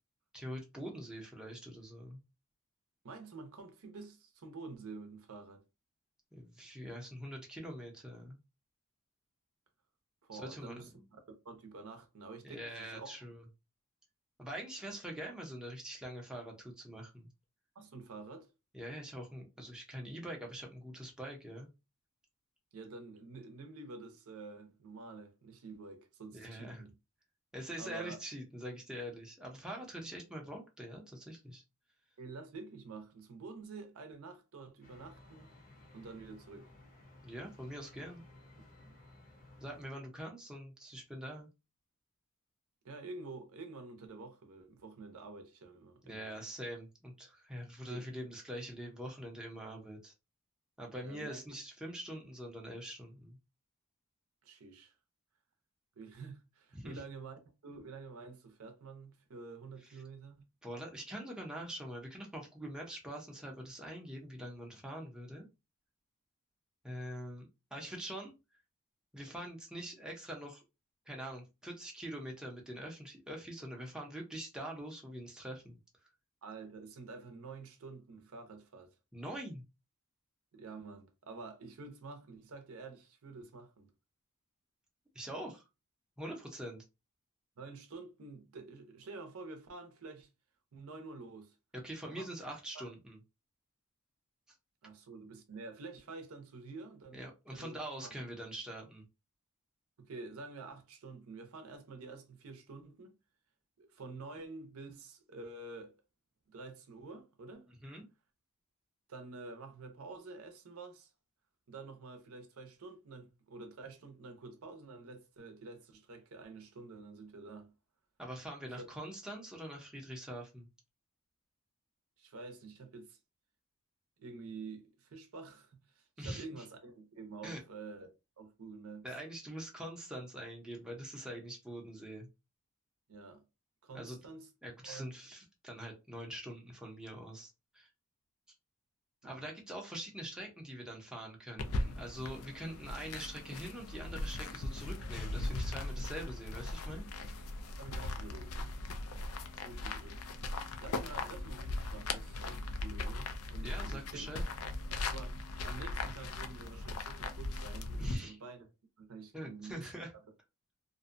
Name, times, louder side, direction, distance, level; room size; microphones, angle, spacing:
voice 1, 0.3-2.2 6.3-8.4 10.3-10.8 12.4-13.4 14.4-17.3 18.7-21.7 26.3-26.8 27.5-31.6 37.2-38.2 39.6-41.5 46.0-50.1 50.8-53.4 56.7-57.0 59.8-60.0 60.6-65.5 66.8-68.4 69.1-70.6 71.1-75.8 79.1-79.6 85.1-85.6 86.2-86.8 91.7-93.2 97.1-99.0 107.8-108.0 118.2-120.7 126.2-126.4 127.4-127.6 129.0-132.3 133.9-134.2 134.6-137.9 139.2-147.1 153.6-154.4 158.0-158.4 159.3-160.1, equal, 5° right, 0.6 m, -44 dB
voice 2, 3.0-5.6 10.2-10.9 11.4-13.2 17.8-18.5 22.7-26.9 27.8-28.2 32.2-35.5 35.9-36.7 38.8-39.0 42.8-46.3 47.9-48.1 51.0-51.4 54.4-54.9 56.0-60.4 76.4-78.9 80.5-83.9 87.6-90.3 90.7-91.6 92.0-92.9 94.8-97.2 97.5-97.8 98.0-98.3 100.0-103.1 103.8-105.9 106.5-107.7 109.1-111.1 111.7-117.7 118.8-118.9 122.2-123.2 124.2-128.1 128.4-129.1 133.1-133.4 133.8-134.5 134.8-135.1 139.2-139.4 143.9-144.0 147.8-148.8 149.6-150.2 150.8-154.2 155.1-158.7 159.0-159.9, right 3 dB, 70° right, 0.6 m, -49 dB
sound 1, 34.8-39.9, left 1 dB, 40° left, 0.8 m, -57 dB
sound 2, 141.6-158.2, left 2 dB, 70° left, 0.4 m, -39 dB
2.6 x 2.1 x 2.5 m
head